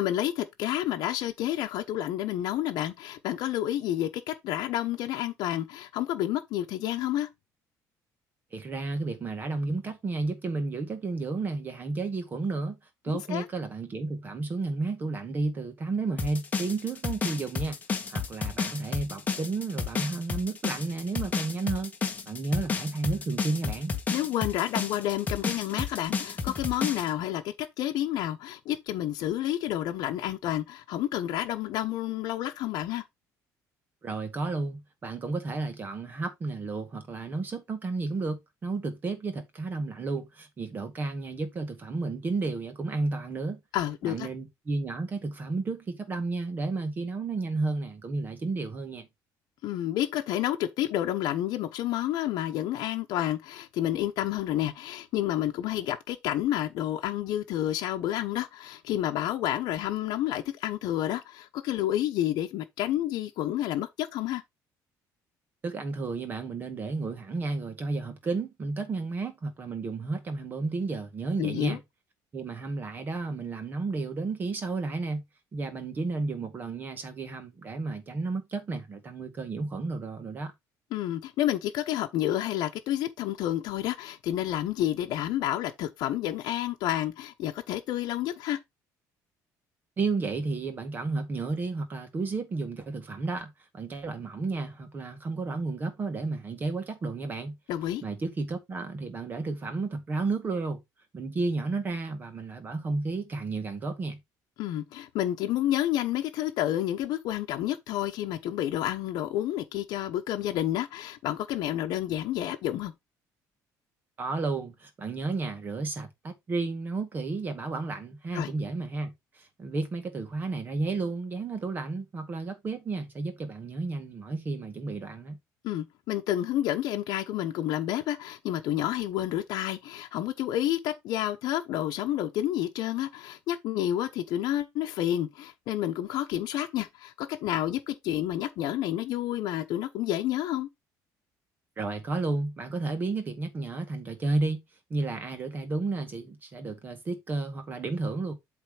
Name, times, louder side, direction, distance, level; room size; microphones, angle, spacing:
voice 1, 0.0-7.3 13.3-13.4 24.1-33.0 43.7-44.3 49.6-64.4 71.4-71.8 80.9-88.6 97.7-98.0 104.6-112.9 118.3-118.5 125.6-140.7, left 12 dB, 70° left, 1.0 m, -30 dB
voice 2, 8.5-12.8 13.0-21.9 22.3-23.9 34.0-43.6 44.0-49.1 65.6-71.8 72.3-75.2 75.5-80.5 90.0-97.5 98.0-100.8 101.1-104.2 114.2-125.4 141.8-144.6 144.9-148.3, right 3 dB, 25° right, 2.0 m, -32 dB
sound 1, 16.2-27.1, left 5 dB, 25° left, 1.3 m, -31 dB
8.1 x 3.4 x 5.0 m
cardioid pair, 160°, 7 cm